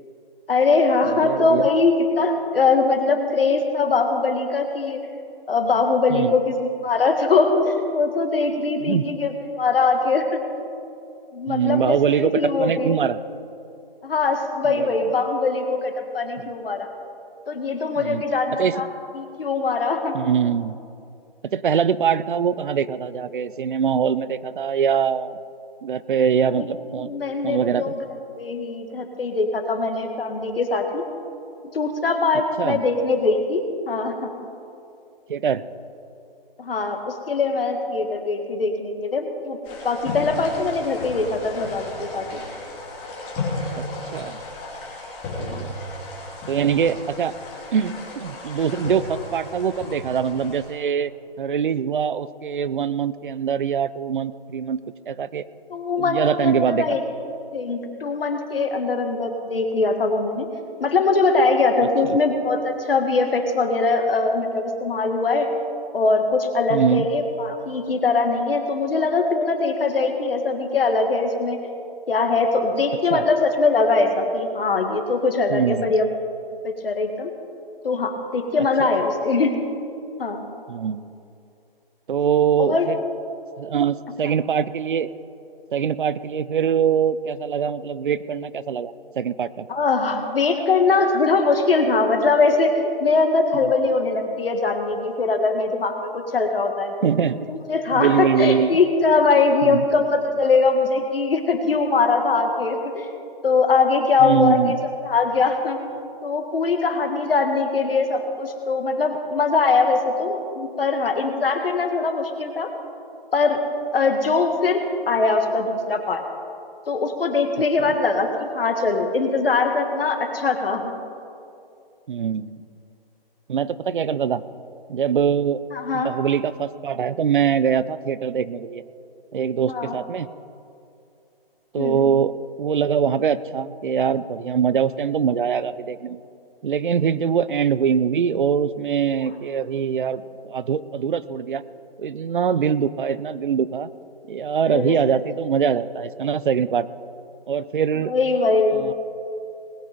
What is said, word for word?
अरे हाँ हाँ, तो वही कितना अ, मतलब क्रेज था बाहुबली का कि अ, बाहुबली को हम्म। किसने मारा तो वो तो देख रही थी कि किसने मारा आखिर। हम्म, मतलब बाहुबली मिस्ट्री को थी कटप्पा वो ने भी। क्यों मारा? हाँ वही वही, बराबर। बाहुबली को कटप्पा ने क्यों मारा, तो ये तो मुझे हम्म। भी अच्छा जानना इस था कि क्यों मारा। हम्म अच्छा, पहला जो पार्ट था वो कहाँ देखा था, जाके सिनेमा हॉल में देखा था या घर पे, या मतलब फोन नहीं मैंने फोन वगैरह तो पे? घर पे ही घर पे ही देखा था मैंने, फैमिली के साथ ही। दूसरा पार्ट अच्छा। मैं देखने गई थी। हाँ थिएटर। हाँ, उसके लिए मैं थिएटर गई थी देखने के लिए। तो बाकी पहला पार्ट तो मैंने घर पे ही देखा था, घर वालों के साथ ही। अच्छा, सही है। तो यानी कि अच्छा, दूसरा जो फर्स्ट पार्ट था वो कब देखा था, मतलब जैसे रिलीज हुआ उसके वन मंथ के अंदर या टू मंथ, थ्री मंथ, कुछ ऐसा के टू मंथ ज्यादा के टाइम के बाद अंदर देखा? आई थिंक, टू मंथ के अंदर अंदर देख लिया था वो मैंने। मतलब मुझे बताया गया था कि अच्छा। उसमें बहुत अच्छा वी एफ एक्स वगैरह अ, मतलब इस्तेमाल हुआ है, और कुछ अलग है, हम्म। ये बाकी की तरह नहीं है। तो मुझे लगा क्यों ना देखा जाए कि ऐसा भी क्या अलग है इसमें, क्या है। तो देख के अच्छा। मतलब सच में लगा ऐसा कि हाँ ये तो कुछ अलग है, हम्म। बढ़िया पिक्चर है एकदम। तो हाँ, देख के अच्छा मजा आया अच्छा अच्छा। उसे। हाँ। हम्म। तो और फिर सेकंड हाँ, पार्ट के लिए सेकंड पार्ट के लिए फिर कैसा लगा, मतलब वेट करना कैसा लगा सेकंड पार्ट का? वेट करना थोड़ा मुश्किल था, मतलब ऐसे मेरे अंदर खलबली होने लगती है जानने की, फिर अगर मेरे दिमाग में कुछ चल रहा होता है तो। तो मुझे था बिल्कुल बिल्कुल। कि कब आएगी, अब हम्म। कब पता चलेगा मुझे कि क्यों मारा था आखिर, तो आगे क्या हुआ, ये हम्म। सब था क्या। तो पूरी कहानी जानने के लिए सब कुछ, तो मतलब मजा आया वैसे तो। पर हाँ, इंतजार करना थोड़ा मुश्किल था। पर अ, जो फिर आया उसका दूसरा पार्ट, तो उसको देखने के अच्छा। बाद लगा कि हाँ चलो, इंतजार करना अच्छा था। हम्म। मैं तो पता क्या करता था, जब हाँ हाँ बाहुबली का फर्स्ट पार्ट आया तो मैं गया था थिएटर देखने के लिए एक दोस्त के साथ हाँ। में। तो हम्म। वो लगा वहां पे अच्छा कि यार बढ़िया मजा, उस टाइम तो मजा आया काफी देखने में। लेकिन फिर जब वो एंड हुई मूवी और उसमें कि अभी यार अधू अधूरा छोड़ दिया, तो इतना दिल दुखा, इतना दिल दुखा। यार अरे अभी आ जाती सच तो में, मजा आ जाता है इसका ना सेकंड पार्ट। और फिर वही वही।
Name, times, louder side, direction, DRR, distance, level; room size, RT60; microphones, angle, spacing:
voice 1, 0.5-5.0 5.5-10.4 11.3-13.0 14.0-16.9 17.5-18.9 19.1-20.1 26.6-26.7 27.0-28.1 28.4-31.0 31.7-34.3 36.6-39.6 39.8-42.4 45.5-45.6 55.7-57.0 57.5-60.5 60.8-65.5 65.9-71.6 72.1-76.1 76.6-77.3 77.8-79.5 80.2-80.4 82.6-82.9 89.7-92.7 93.0-97.1 97.5-103.1 103.4-104.8 105.0-105.8 106.2-112.7 113.3-113.6 113.9-114.8 115.1-116.2 116.9-120.9 125.7-126.1 129.7-130.0 131.8-132.0 144.6-145.0 148.1-148.8, left 4 dB, 70° left, 5 dB, 1.9 m, -21 dB
voice 2, 1.0-1.7 6.1-6.3 8.8-9.1 11.5-13.2 14.6-15.0 16.4-16.5 18.0-18.2 18.6-18.8 20.1-20.8 21.4-25.4 25.8-27.1 27.4-27.9 32.6-32.8 35.3-35.7 43.8-43.9 44.1-44.4 45.4-45.7 46.5-47.3 47.7-51.1 51.4-55.4 56.0-57.0 62.0-62.2 66.7-67.1 73.1-73.2 75.5-75.9 80.7-81.1 82.1-83.0 83.6-85.1 85.7-89.7 97.0-97.5 97.9-98.7 99.6-99.8 104.2-104.8 122.1-122.6 123.5-124.4 124.9-125.6 125.9-128.8 129.3-130.3 131.7-136.2 136.6-141.6 142.0-143.9 144.3-146.9 147.5-148.1 148.7-148.9, right 7 dB, 55° right, 16 dB, 0.6 m, -23 dB
sound 1, 39.6-50.7, left 2 dB, 20° left, 2.9 m, -34 dB
20.0 x 8.4 x 5.1 m, 2.6 s
hypercardioid pair, 155°, 30 cm